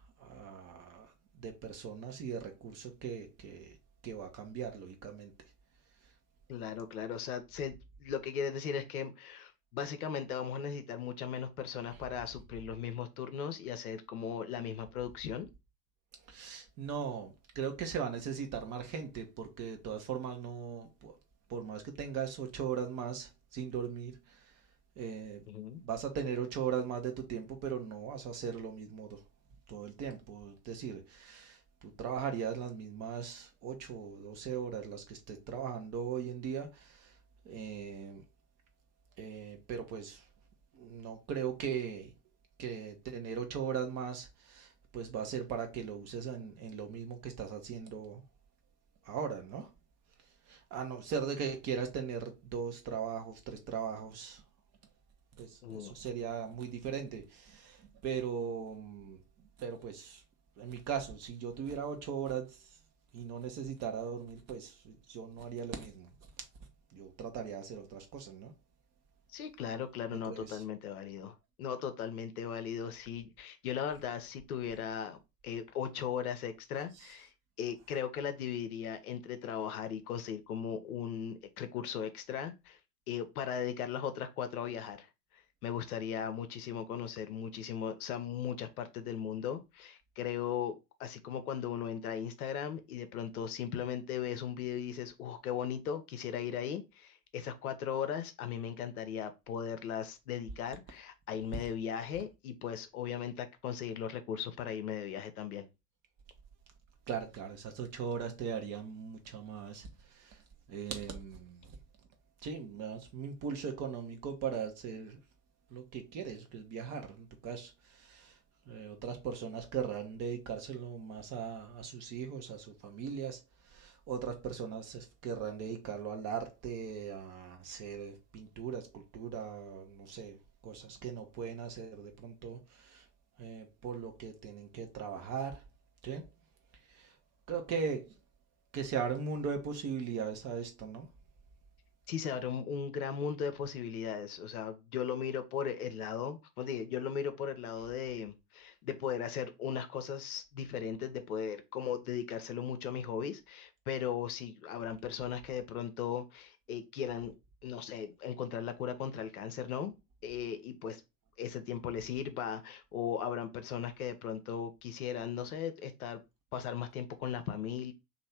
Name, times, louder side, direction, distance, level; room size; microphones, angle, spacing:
voice 1, 0.0-3.8 4.0-5.3 16.3-21.2 21.5-24.5 25.0-25.4 25.8-29.2 29.7-37.1 37.4-38.2 39.2-40.3 40.7-42.1 42.6-48.2 49.0-49.7 50.5-54.4 55.4-59.2 59.6-60.2 60.6-62.8 63.1-66.1 66.9-68.6 70.3-70.6 107.1-110.4 110.7-111.7 112.4-115.2 115.7-118.4 118.7-130.4 130.6-133.1 133.4-135.6 136.0-136.3 136.9-137.1 137.5-138.1 138.7-141.1, right 7 dB, 30° right, 0.9 m, -39 dB
voice 2, 6.5-7.7 8.0-15.5 25.5-25.8 55.6-55.9 69.3-77.3 77.6-82.8 83.1-85.1 85.3-105.7 142.1-157.3 157.6-159.9 160.2-161.0 161.4-166.2 166.5-167.9, left 8 dB, 60° left, 0.8 m, -37 dB
3.1 x 2.7 x 4.2 m
figure-of-eight pair, 90°, 49 cm